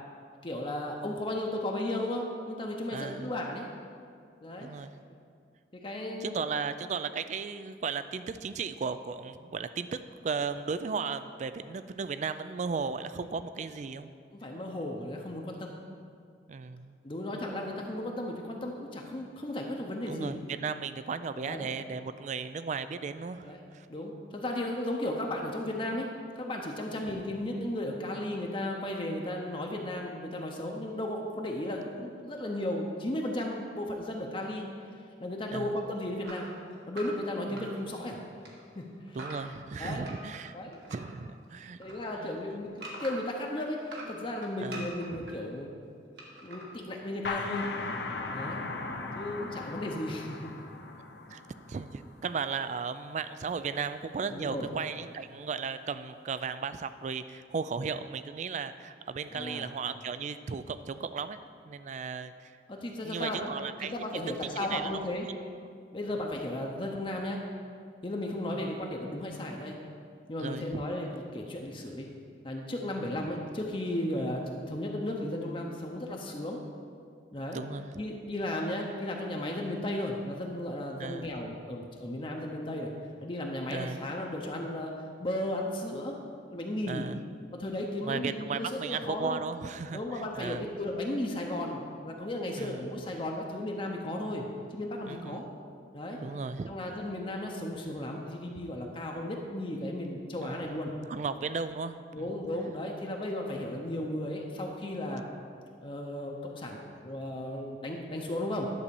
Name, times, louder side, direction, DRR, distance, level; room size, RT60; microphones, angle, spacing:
voice 1, 0.4-3.7 4.4-4.7 5.7-6.5 14.3-15.7 17.0-20.4 21.4-21.7 23.4-23.6 23.9-26.1 26.3-34.7 35.2-36.5 36.9-38.2 38.8-39.2 39.8-40.0 40.5-40.8 41.8-43.8 44.1-45.7 46.4-47.7 48.3-48.6 49.1-50.6 54.3-54.7 59.3-59.7 62.7-63.5 63.8-65.3 65.9-67.4 68.0-69.8 70.3-72.1 72.4-76.6 77.3-77.6 78.0-82.9 83.2-84.9 85.2-86.1 86.5-87.1 87.6-89.4 89.9-94.4 94.7-95.5 95.9-96.2 96.7-100.9 102.1-105.2 105.8-108.7, left 1 dB, 30° left, 0 dB, 0.7 m, -35 dB
voice 2, 2.9-3.3 4.6-4.9 6.2-10.0 10.2-14.1 16.5-17.0 20.1-23.9 26.9-27.2 35.5-35.8 37.5-37.7 39.1-40.5 40.9-41.8 42.1-42.4 44.6-45.3 48.4-48.8 51.3-51.4 51.7-62.6 63.0-63.9 64.5-64.9 68.5-68.7 70.4-70.8 72.9-73.1 74.2-74.3 77.5-78.0 81.0-81.3 83.7-84.0 86.9-87.2 88.0-90.7 92.6-92.9 95.1-95.5 96.2-96.8 100.4-100.7 101.1-102.4, right 5 dB, 40° right, 12 dB, 0.3 m, -36 dB
sound 1, 36.2-38.1 38.4-41.1 41.4-43.4 43.8-45.3 46.2-46.7, right 1 dB, 65° right, 1.7 m, -44 dB
sound 2, 47.2-52.7, left 3 dB, 70° left, 0.8 m, -38 dB
11.0 x 4.2 x 6.9 m, 2.2 s
head